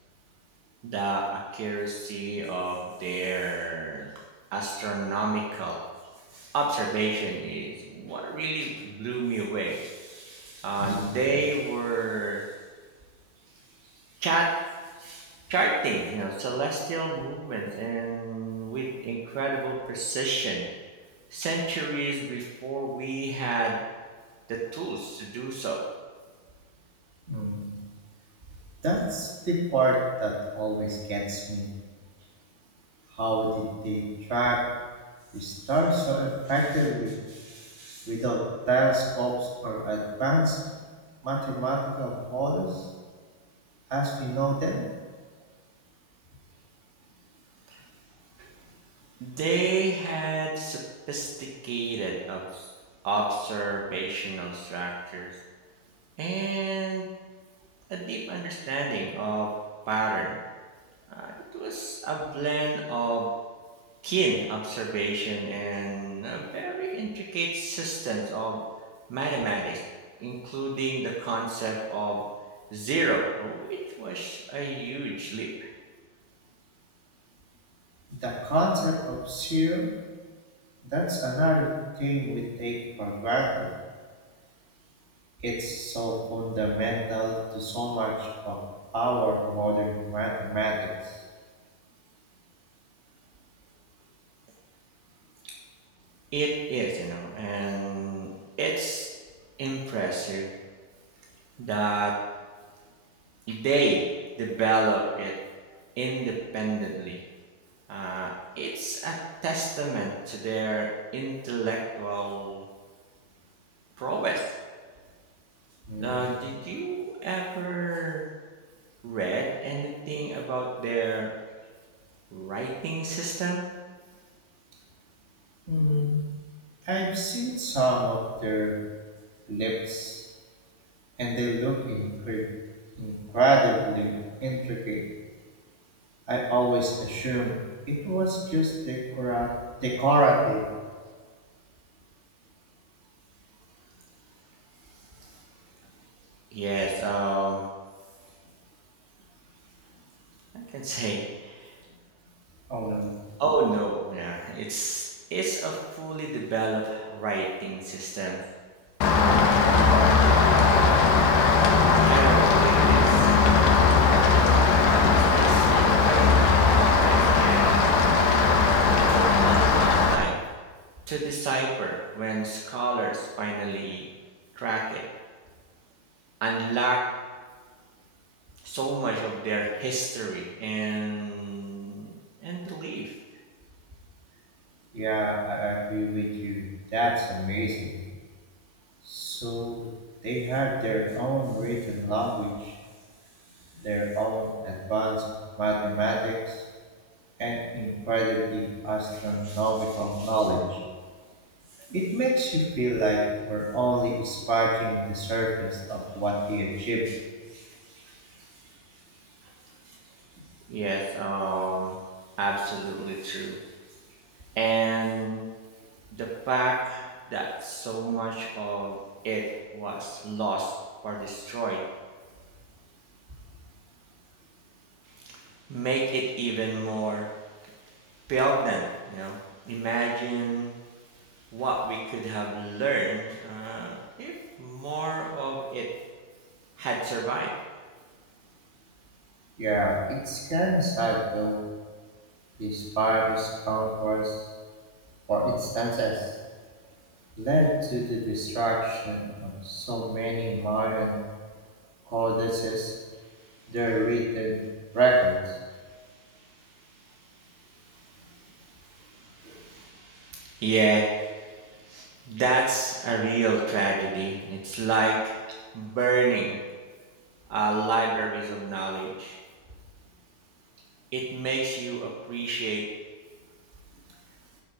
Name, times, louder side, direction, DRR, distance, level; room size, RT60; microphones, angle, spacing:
voice 1, 0.8-4.1 4.5-5.8 6.3-12.5 14.2-14.6 14.9-20.7 21.3-23.8 24.5-25.8 37.3-38.1 47.7-47.8 48.4-48.5 49.2-50.8 51.1-52.7 53.1-55.3 56.2-57.1 57.9-59.5 59.9-60.4 61.2-63.3 64.0-68.6 69.1-69.8 70.2-72.2 72.7-75.7 95.5-95.6 96.3-98.3 98.6-99.1 99.6-100.5 101.6-102.1 103.5-104.0 104.4-105.3 106.0-107.2 107.9-108.3 108.6-109.2 109.4-112.7 114.0-114.4 116.0-118.3 119.0-121.3 122.3-123.6 146.5-147.6 150.5-151.8 153.4-158.4 159.2-161.1 162.0-163.3 164.9-168.4 168.7-168.8 169.1-170.4 171.1-174.1 174.5-175.0 176.4-177.0 178.6-182.1 182.4-183.1 199.1-199.6 200.2-200.3 201.8-201.9 207.1-207.2 207.5-208.5 209.4-209.5 209.9-210.0 210.7-212.0 212.4-213.7 214.6-215.4 216.1-219.0 219.3-219.4 219.7-221.8 225.2-227.3 227.6-227.7 228.3-229.4 229.7-230.7 231.5-235.9 236.8-237.5 259.0-266.6 267.5-269.4 271.1-272.8, right 3 dB, 70° right, -1 dB, 3.5 m, -30 dB
voice 2, 10.8-11.1 27.3-27.8 28.8-31.7 33.2-34.0 34.3-34.6 35.3-37.1 38.0-38.4 38.7-40.6 41.2-42.9 43.9-44.8 78.1-79.9 80.9-81.7 82.0-83.7 85.4-88.6 88.9-90.7 91.0-91.2 115.9-116.1 125.7-126.2 126.8-128.7 129.5-130.2 131.2-132.4 133.0-135.0 136.3-137.6 137.9-139.5 139.8-140.6 152.7-153.1 184.9-187.9 189.0-189.9 190.2-192.7 193.8-195.2 195.6-196.6 197.4-200.8 201.9-207.1 239.6-241.6 242.6-244.4 245.3-246.3 247.4-251.2 252.1-252.9 253.7-254.6 254.9-255.6 259.4-259.5, right 1 dB, 20° right, -2 dB, 2.0 m, -27 dB
Rain, 159.0-170.1, left 4 dB, 70° left, 3.2 m, -19 dB
15.0 x 10.5 x 5.0 m, 1.5 s
omnidirectional pair, 5.4 m